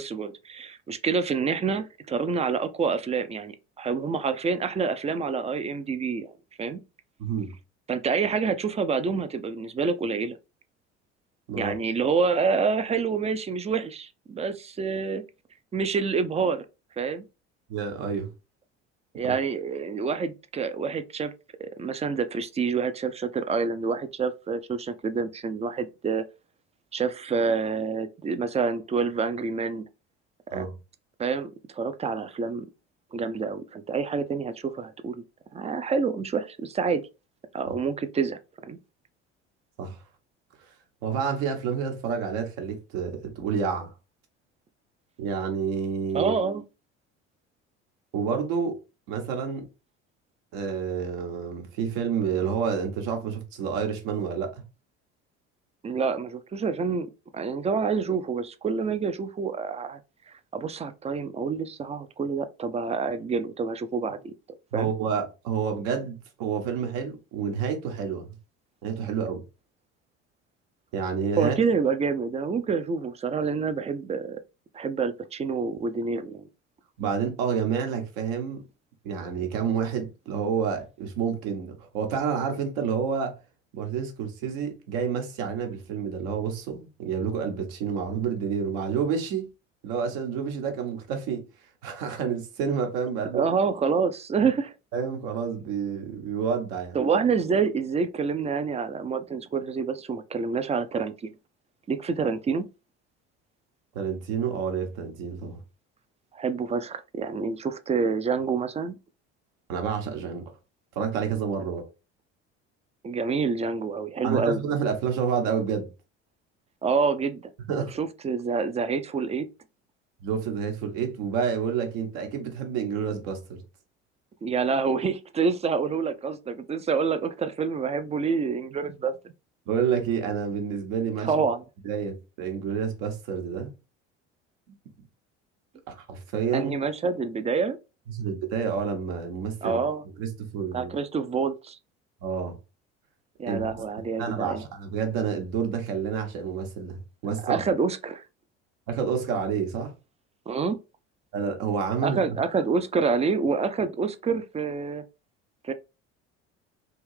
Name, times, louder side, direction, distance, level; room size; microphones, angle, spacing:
voice 1, 0.0-6.3 6.6-6.8 7.9-10.4 11.5-15.2 15.7-16.7 17.0-17.2 19.1-21.3 21.6-26.2 26.9-29.9 30.5-30.6 31.2-32.7 33.1-35.2 35.5-37.0 37.5-38.8 46.1-46.6 55.8-60.0 60.3-64.3 64.7-64.9 71.4-74.4 74.7-76.5 93.3-94.7 96.9-101.3 101.9-102.7 106.3-108.9 113.0-114.6 116.8-117.4 118.0-119.5 124.4-129.1 131.2-131.6 136.5-137.8 139.6-140.0 140.7-141.8 143.4-144.6 147.4-148.2 150.5-150.8 152.0-155.0 155.6-155.7, right 5 dB, 20° right, 0.4 m, -27 dB
voice 2, 7.2-7.5 11.5-11.8 17.7-18.3 19.2-19.3 30.5-30.7 37.7-37.8 39.8-40.0 41.0-43.9 45.2-46.3 48.1-49.7 50.5-54.6 64.7-68.4 68.8-69.4 70.9-71.5 77.0-78.6 79.0-83.3 83.7-89.5 89.8-91.4 91.8-93.4 94.4-94.5 94.9-97.0 103.9-105.6 109.7-110.5 110.9-111.8 114.2-115.9 117.7-118.0 120.2-123.6 129.7-131.3 131.8-133.7 134.7-134.8 135.9-136.7 138.1-139.8 140.2-140.9 142.2-142.6 143.5-143.7 144.2-147.6 148.9-149.9 151.3-152.2, right 6 dB, 70° right, 1.1 m, -29 dB
3.5 x 2.7 x 3.2 m
hypercardioid pair, 65°, 35 cm